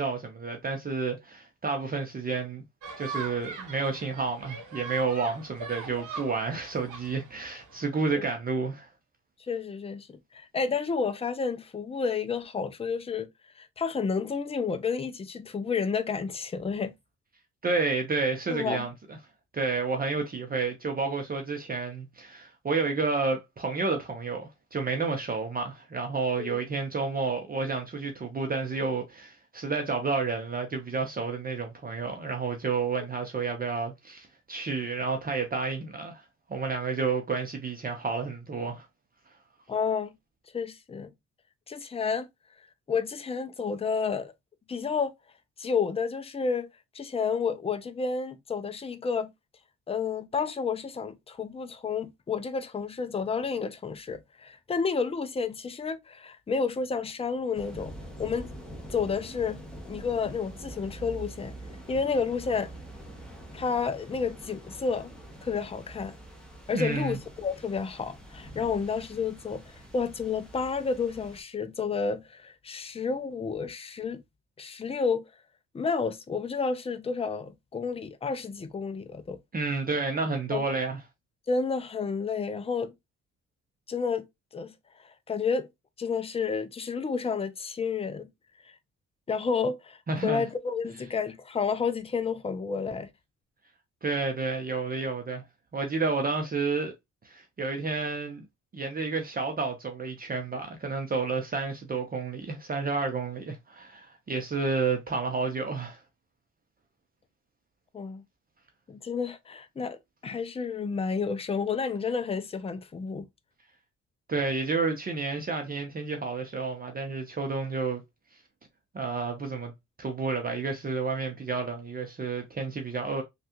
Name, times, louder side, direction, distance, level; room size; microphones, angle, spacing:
voice 1, 0.0-2.6 3.0-8.9 17.6-18.9 19.5-36.2 36.5-38.9 66.7-67.2 79.5-81.0 90.1-90.4 94.0-95.4 95.7-96.9 97.2-98.5 98.7-106.0 114.3-118.0 118.9-119.7 120.0-123.2, right 4 dB, 30° right, 0.7 m, -30 dB
sound 1, 2.8-7.9, right 5 dB, 85° right, 1.1 m, -41 dB
voice 2, 9.5-13.3 13.6-16.9 18.5-18.9 26.4-26.6 39.7-40.1 40.5-41.1 41.7-42.3 42.9-44.3 44.7-45.1 45.6-46.7 46.9-49.3 49.9-57.9 58.2-58.5 58.9-59.6 59.9-61.6 61.9-62.7 63.5-65.1 65.4-66.2 66.7-74.2 74.6-75.3 75.7-79.4 80.5-80.7 81.5-82.9 83.9-84.3 84.5-84.7 85.0-85.7 86.0-88.3 89.3-93.1 107.9-108.2 108.9-110.0 110.2-113.2, left 5 dB, 20° left, 0.5 m, -30 dB
sound 2, 57.5-71.4, right 1 dB, 5° left, 1.0 m, -45 dB
3.2 x 2.4 x 2.9 m
cardioid pair, 90°, 30 cm